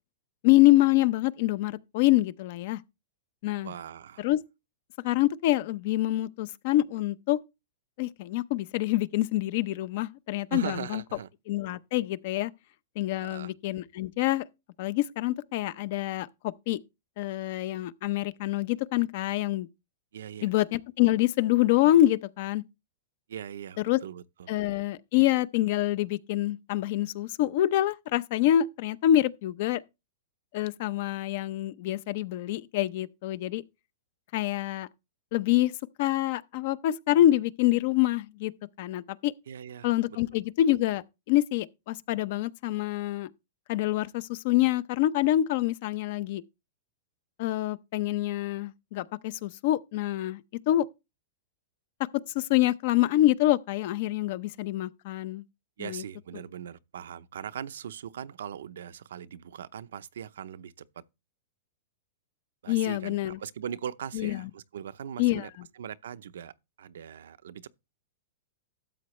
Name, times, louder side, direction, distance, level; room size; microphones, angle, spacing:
voice 1, 0.4-2.8 3.4-3.7 4.2-4.4 5.0-7.4 8.0-11.0 11.5-12.5 13.0-14.5 14.8-16.8 17.2-19.7 20.4-22.6 23.9-24.0 24.5-29.8 30.5-33.6 34.3-34.9 35.3-35.7 36.0-38.5 38.8-39.3 39.8-43.3 43.7-46.4 47.4-50.9 52.3-55.4 55.8-56.0 62.7-63.4 64.1-64.5 65.2-65.5, left 14 dB, 50° left, 0.6 m, -26 dB
voice 2, 3.6-4.3 10.5-11.3 13.2-13.5 20.1-20.5 23.3-24.6 39.5-39.9 55.8-60.8 62.6-67.7, right 9 dB, 85° right, 0.6 m, -40 dB
13.0 x 7.8 x 3.1 m
supercardioid pair, 150°, 0 cm